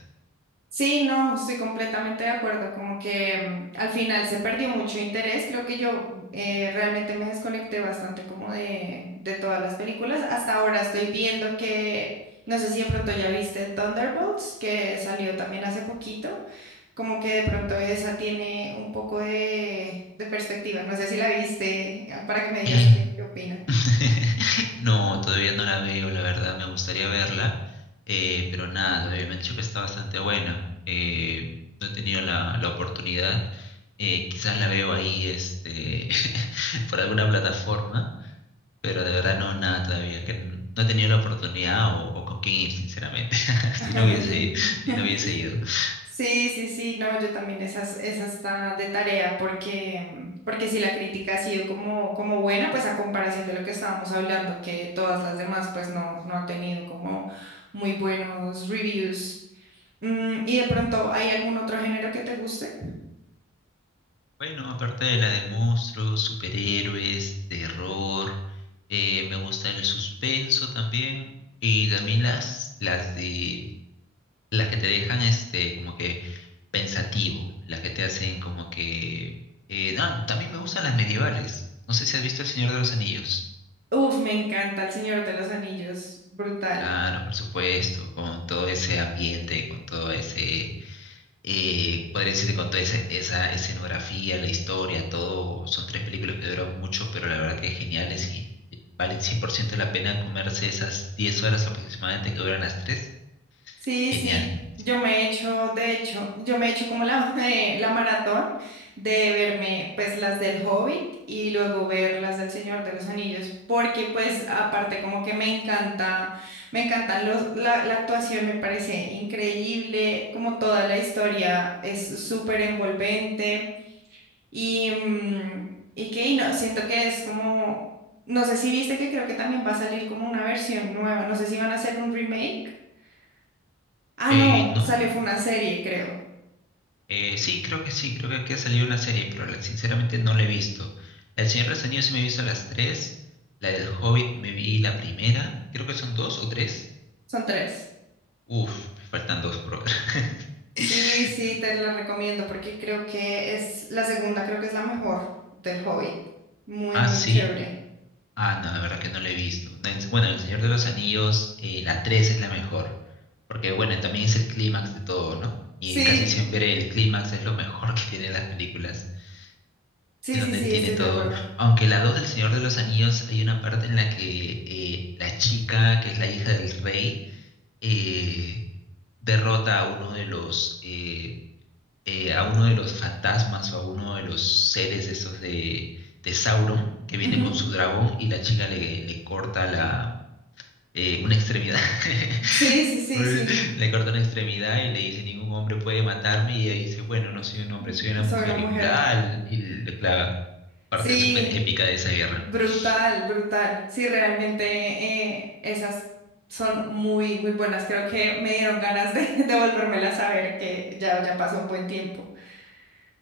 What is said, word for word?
Sí, no, estoy completamente de acuerdo, como que mm, al final se perdió mucho interés, creo que yo eh, realmente me desconecté bastante como de, de todas las películas, hasta ahora estoy viendo que, no sé si de pronto ya viste Thunderbolts, que salió también hace poquito, como que de pronto esa tiene un poco de, de perspectiva, no sé si la viste, para que me digas qué, qué opinas. No, todavía no la veo, la verdad, me gustaría verla, eh, pero nada, todavía me han dicho que está bastante buena. Eh, no he tenido la, la oportunidad, eh, quizás la veo ahí este, por alguna plataforma, pero de verdad no, nada todavía, que no he tenido la oportunidad o, o con quién ir, sinceramente, si no hubiese, si no hubiese ido. Sí, sí, sí, no, yo también esas, esa está de tarea porque, porque si la crítica ha sido como, como buena, pues a comparación de lo que estábamos hablando, que todas las demás pues no, no han tenido como muy buenos reviews. Mm, y de pronto, ¿hay algún otro género que te guste? Bueno, aparte de la de monstruos, superhéroes, terror, eh, me gusta el suspenso también, y también las, las de las que te dejan este como que pensativo, las que te hacen como que eh, no, también me gustan las medievales. No sé si has visto El Señor de los Anillos. Uf, me encanta El Señor de los Anillos, brutal. Claro, por supuesto, con todo ese ambiente, con todo ese, eh, podría decir con toda esa, esa escenografía, la historia, todo, son tres películas que duran mucho, pero la verdad que geniales y valen cien por ciento la pena comerse esas diez horas aproximadamente que duran las tres. Sí, Genial. sí, yo me he hecho, de hecho, yo me he hecho como la, eh, la maratón de verme pues las del Hobbit y luego ver las del Señor de los Anillos, porque pues aparte como que me encanta, me encantan los, la, la actuación me parece increíble, como toda la historia es súper envolvente y, mm, y que y no, siento que es como, no sé si viste que creo que también va a salir como una versión nueva, no sé si van a hacer un remake. Ah, Eh, no, salió fue no, una serie, creo. eh, sí, creo que sí, creo que aquí ha salido una serie, pero la- sinceramente no la he visto. El Señor de los Anillos sí me he visto las tres, la del Hobbit me vi la primera, creo que son dos o tres. Son tres. Uf, me faltan dos por ver. Sí, sí, te la recomiendo porque creo que es la segunda, creo que es la mejor del Hobbit. Muy, Ah, muy sí. chévere. Ah, no, la verdad que no la he visto. No, bueno, El Señor de los Anillos, eh, la tres es la mejor. Porque, bueno, también es el clímax de todo, ¿no? Y casi Sí, siempre el clímax es lo mejor que tienen las películas. sí, Es sí, donde sí, tiene estoy de todo. acuerdo. Aunque la dos del Señor de los Anillos hay una parte en la que eh, la chica, que es la hija del rey, eh, derrota a uno de los eh, eh, a uno de los fantasmas o a uno de los seres esos de, de Sauron que viene con su Ujú. dragón y la chica le, le corta la eh, una extremidad. Sí, sí, sí, sí. Le corta una extremidad y le dice ningún hombre puede matarme y ella dice, bueno, no soy un hombre, soy una Soy una mujer y, mujer. bla, y le clava parte súper Sí, épica de esa guerra. brutal, brutal. Sí, realmente eh, esas son muy, muy buenas. Creo que me dieron ganas de, de volvérmelas a ver, que ya, ya pasó un buen tiempo.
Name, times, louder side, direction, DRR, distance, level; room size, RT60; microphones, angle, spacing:
voice 1, 0.7-12.1 12.5-23.0 23.4-23.6 43.8-45.4 46.2-59.4 60.0-62.9 83.9-86.9 103.9-104.4 104.8-111.0 111.3-123.6 124.5-125.7 126.0-127.8 128.3-132.5 134.2-136.1 147.3-147.8 150.9-155.2 155.6-156.1 156.7-157.7 165.9-166.3 170.2-171.1 187.2-187.5 192.5-193.6 197.8-198.9 199.7-199.8 201.0-201.5 202.4-206.0 206.5-212.1 212.4-212.7, right 1 dB, 50° right, -1 dB, 1.0 m, -26 dB
voice 2, 22.6-23.0 23.7-27.8 28.1-31.5 31.8-38.3 38.8-46.0 64.4-68.4 68.9-71.3 71.6-73.7 74.5-76.5 76.7-79.3 79.7-81.6 81.9-83.4 86.8-98.4 99.0-103.1 103.7-103.8 104.1-104.5 134.3-135.1 137.1-143.1 143.6-146.8 148.5-150.5 150.8-151.3 156.9-157.5 158.4-162.9 163.5-165.5 165.8-169.5 170.3-177.5 177.8-178.6 179.2-181.3 182.1-190.1 190.9-192.7 193.1-200.3 200.9-202.9, left 3 dB, 60° left, 5 dB, 0.9 m, -26 dB
6.1 x 6.1 x 4.6 m, 0.86 s
head